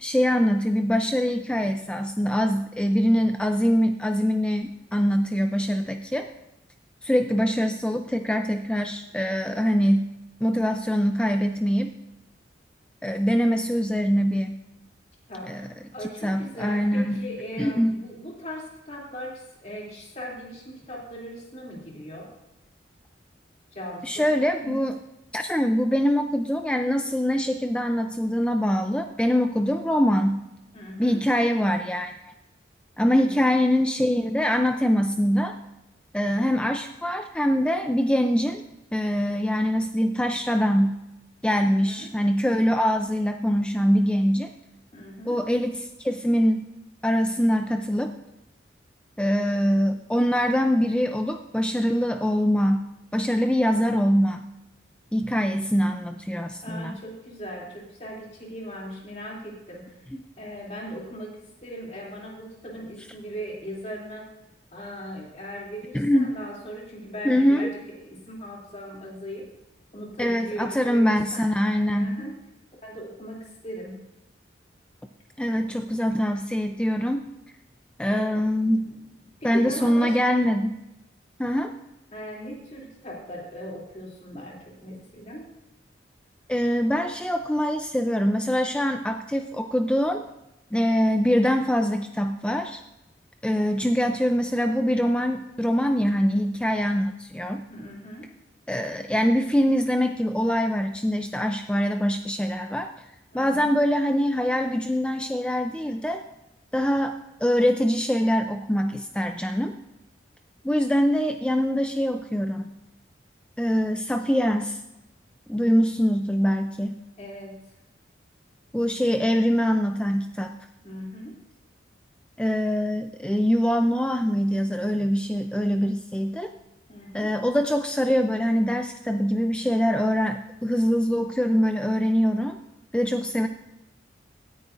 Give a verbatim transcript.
Şeyi anlatıyor. Bir başarı hikayesi aslında. Az, e, birinin azim, azimini anlatıyor başarıdaki. Sürekli başarısız olup tekrar tekrar e, hani motivasyonunu kaybetmeyip e, denemesi üzerine bir Tamam. e, Aa, çok kitap. güzel. Aynen. Peki e, bu, bu tarz kitaplar e, kişisel gelişim kitapları arasına mı giriyor Cansu? Şöyle bu bu benim okuduğum yani nasıl ne şekilde anlatıldığına bağlı. Benim okuduğum roman. Hı Bir hı. hikaye var yani. Ama hikayenin şeyinde ana temasında e, hem aşk var hem de bir gencin e, yani nasıl diyeyim taşradan Hı gelmiş hı. hani köylü ağzıyla konuşan bir gencin Hı hı. o elit kesimin arasına katılıp e, onlardan biri olup başarılı olma, başarılı bir yazar olma hikayesini anlatıyor Aa, aslında. çok güzel, çok güzel bir içeriği varmış. Merak ettim. Ee, ben de okumak isterim. Ee, bana bu kitabın ismini ve yazarını aa, eğer verirsen daha sonra, çünkü Hı ben de hı. birazcık isim hafızam zayıf, Evet, unutabiliyorum atarım ben sana istersem. aynen. Ben de okumak isterim. Evet, çok güzel tavsiye ediyorum. Ee, ben Peki de bu sonuna bu gelmedim. Hı hı. e, ne tür kitaplar e, okuyorsun daha çok mesela? Ee, ben şey okumayı seviyorum. Mesela şu an aktif okuduğum e, birden fazla kitap var. E, çünkü atıyorum mesela bu bir roman roman ya hani hikaye anlatıyor. Hı hı. Ee, yani bir film izlemek gibi olay var içinde işte aşk var ya da başka şeyler var. Bazen böyle hani hayal gücünden şeyler değil de daha öğretici şeyler okumak ister canım. Bu yüzden de yanımda şey okuyorum. Ee, Sapiens duymuşsunuzdur belki. Evet. Bu şey evrimi anlatan kitap. Hı hı. Ee, e, Yuval Noah mıydı yazar? Öyle bir şey, öyle birisiydi. Hı hı. Ee, o da çok sarıyor böyle hani ders kitabı gibi bir şeyler öğren hızlı hızlı okuyorum böyle öğreniyorum. Bir de çok seviyorum.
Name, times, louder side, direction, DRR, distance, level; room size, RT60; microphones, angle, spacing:
voice 1, 0.0-6.3 7.0-10.1 10.4-11.9 13.0-14.6 15.5-15.7 16.2-17.2 17.6-18.0 24.0-25.0 25.3-30.4 31.0-32.1 33.0-35.6 36.1-38.6 38.9-41.0 41.4-44.5 45.3-46.7 47.0-48.1 49.2-52.9 53.1-54.5 55.1-57.0 65.9-66.3 67.2-67.7 70.2-72.2 75.4-77.2 78.0-78.8 79.4-80.7 81.4-81.7 86.5-90.2 90.7-92.8 93.4-97.6 98.7-102.9 103.3-106.2 106.7-109.7 110.6-112.7 113.6-114.8 115.5-116.9 118.7-120.5 122.4-126.5 127.1-132.6 132.9-133.5, equal, 5° left, 6 dB, 0.4 m, -23 dB
voice 2, 15.3-15.7 15.9-22.3 23.7-24.3 24.6-24.8 30.7-31.2 33.1-33.5 41.6-42.1 44.9-45.4 56.6-59.9 60.4-64.3 64.7-69.5 69.9-72.3 72.8-74.0 78.1-78.4 78.8-78.9 79.4-80.4 82.1-85.5 97.7-98.3 103.3-103.8 117.2-117.6 120.8-121.3 126.9-127.3, equal, 35° left, -2 dB, 2.8 m, -39 dB
17.0 x 9.6 x 2.5 m, 0.91 s
head